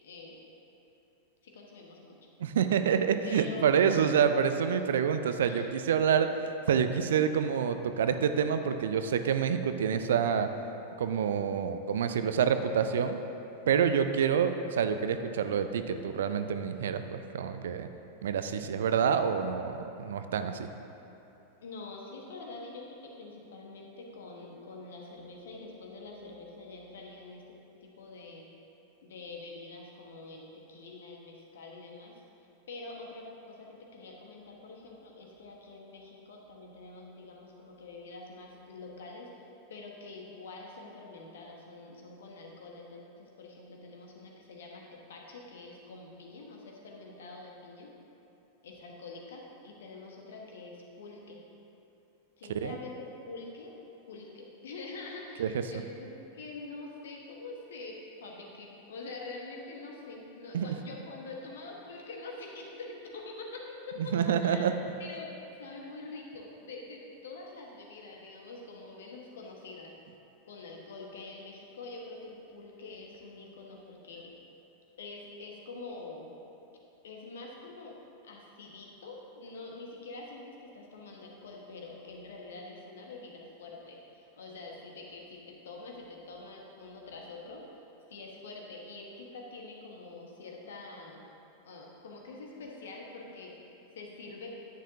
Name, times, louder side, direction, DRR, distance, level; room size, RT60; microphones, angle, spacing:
voice 1, 0.0-0.4 1.4-2.1 3.2-4.1 4.5-4.9 5.4-5.7 21.6-28.5 29.0-32.1 32.7-39.3 39.7-47.9 48.6-51.4 52.4-53.0 53.3-53.7 54.1-56.1 56.3-64.7 65.0-69.9 70.5-74.3 75.0-76.3 77.0-77.9 78.2-87.8 88.1-91.2 91.6-94.6, left 3 dB, 60° left, 0 dB, 1.3 m, -45 dB
voice 2, 2.4-10.5 11.0-13.2 13.7-17.9 18.2-20.7 52.6-52.8 55.4-55.5 60.5-60.7 64.0-64.7, right 7 dB, 60° right, 9 dB, 0.4 m, -27 dB
10.5 x 9.2 x 2.8 m, 2.9 s
figure-of-eight pair, 90°, 0 cm